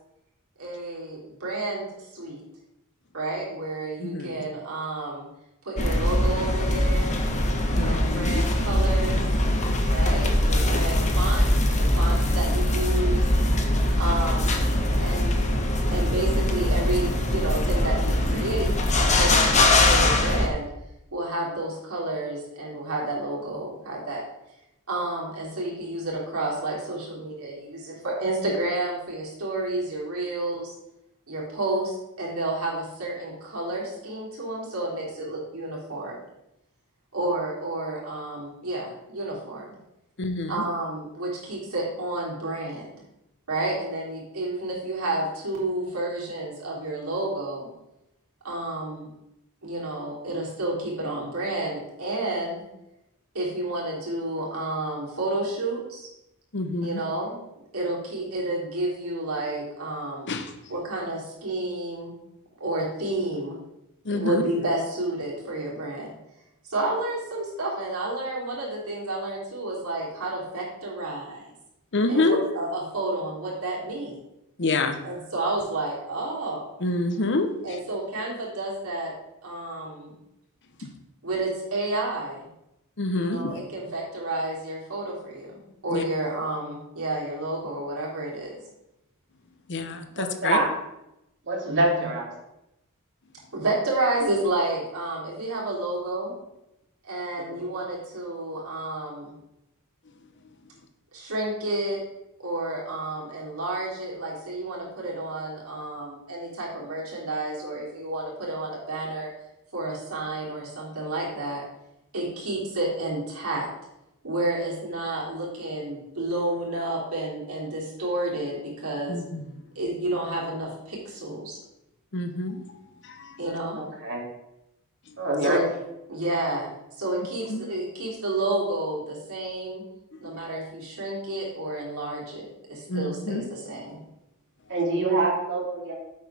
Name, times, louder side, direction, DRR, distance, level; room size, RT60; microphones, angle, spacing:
voice 1, 0.6-2.4 3.1-5.3 5.6-7.2 7.7-9.2 9.9-13.2 14.0-14.6 15.0-15.4 15.9-18.7 19.0-19.5 19.9-20.7 21.1-24.2 24.9-30.7 31.3-36.2 37.1-39.7 40.5-43.0 43.5-47.7 48.4-49.1 49.6-52.6 53.3-56.1 56.8-57.3 57.7-60.3 60.7-62.1 62.6-63.6 64.1-66.1 66.6-71.5 72.1-74.2 75.0-76.7 77.6-79.1 79.4-80.1 81.2-82.4 83.2-88.5 91.6-92.0 93.5-96.3 97.0-99.3 101.1-102.0 102.4-109.3 109.7-111.6 112.1-113.7 114.2-119.2 119.7-121.6 123.4-123.8 125.4-125.6 126.1-129.8 130.2-134.0, right 2 dB, 70° right, -4 dB, 3.4 m, -30 dB
voice 2, 4.0-4.5 7.7-8.4 40.2-40.6 56.5-57.0 60.3-60.5 64.0-64.4 71.9-72.4 74.6-75.0 76.8-77.5 80.8-80.9 83.0-83.6 85.9-86.0 89.7-90.6 119.1-119.5 122.1-122.6 123.0-123.4 125.4-125.5 127.5-127.6 130.1-130.3 132.9-133.4, left 2 dB, 55° left, 8 dB, 0.9 m, -27 dB
sound 1, 5.8-20.5, left 1 dB, 35° left, 1.1 m, -22 dB
voice 3, 90.2-90.7 91.5-92.3 97.4-97.7 123.7-124.2 125.2-125.7 134.7-135.9, right 2 dB, 55° right, -2 dB, 2.7 m, -25 dB
9.9 x 7.8 x 3.5 m, 0.87 s
head